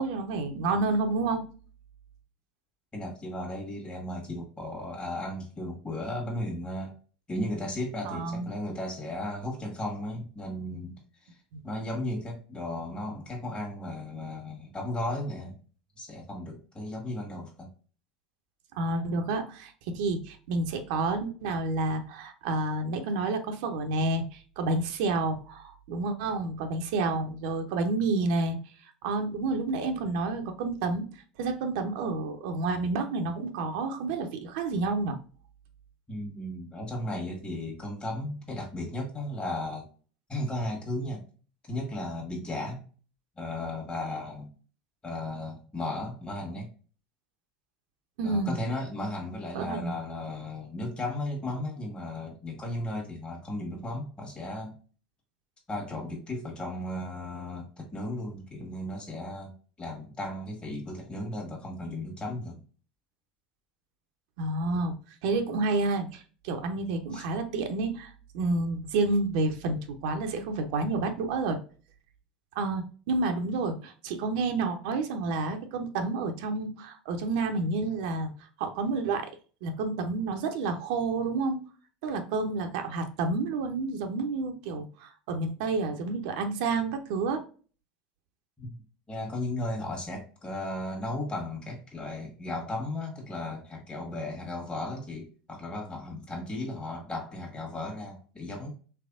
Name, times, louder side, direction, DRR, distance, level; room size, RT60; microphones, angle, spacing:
voice 1, 0.0-1.4 8.1-8.5 11.5-11.6 18.8-28.6 28.8-35.2 48.2-48.6 49.5-50.0 64.4-64.9 65.2-71.6 72.5-78.3 78.6-79.3 79.6-81.6 82.0-87.4, right 3 dB, 65° right, 5 dB, 0.6 m, -29 dB
voice 2, 2.9-6.9 7.3-11.4 11.6-15.6 16.0-17.7 36.1-39.9 40.3-41.2 41.7-42.8 43.4-44.5 45.0-46.7 48.2-54.7 55.7-59.5 59.8-62.6 67.1-67.3 88.6-88.8 89.1-98.7, left 1 dB, 20° left, -1 dB, 1.3 m, -35 dB
3.4 x 3.3 x 2.4 m, 0.39 s
hypercardioid pair, 80°, 4 cm